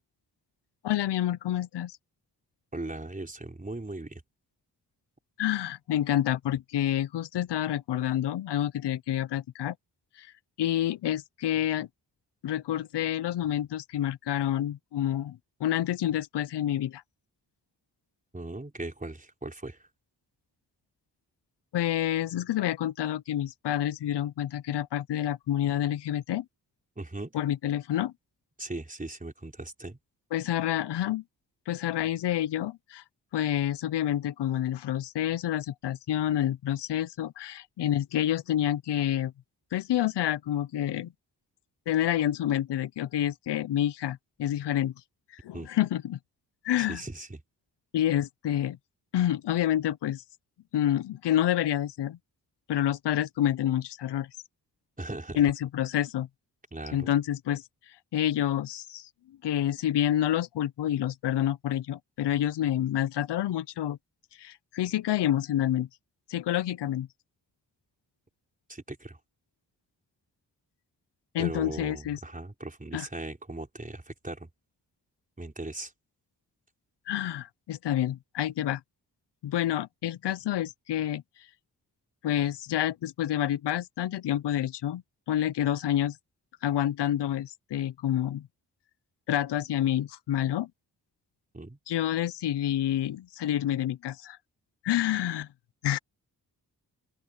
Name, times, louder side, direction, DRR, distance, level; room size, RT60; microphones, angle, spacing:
voice 1, 0.8-2.0 5.4-9.7 10.2-11.9 12.4-17.0 21.7-26.5 27.3-28.1 30.3-31.2 31.7-33.0 33.3-39.3 39.7-41.1 41.9-44.9 45.3-46.2 46.6-47.0 47.9-48.8 49.1-50.2 50.7-52.2 52.7-54.3 55.4-56.3 56.9-59.1 59.4-64.0 64.3-65.9 66.3-67.1 71.3-72.2 72.9-73.1 77.1-78.8 79.4-81.2 82.2-85.0 85.3-86.2 86.6-88.5 89.3-90.7 91.9-94.4 94.8-95.5 95.8-96.0, left 11 dB, 80° left, 0.7 m, -28 dB
voice 2, 2.7-4.2 18.3-19.8 27.0-27.3 28.6-30.0 45.5-45.7 46.8-47.4 55.0-55.4 56.7-57.1 68.7-69.2 71.4-74.5 75.4-75.9 91.5-91.8, right 2 dB, 20° right, 4.2 m, -38 dB
open air
cardioid pair, 60°, 41 cm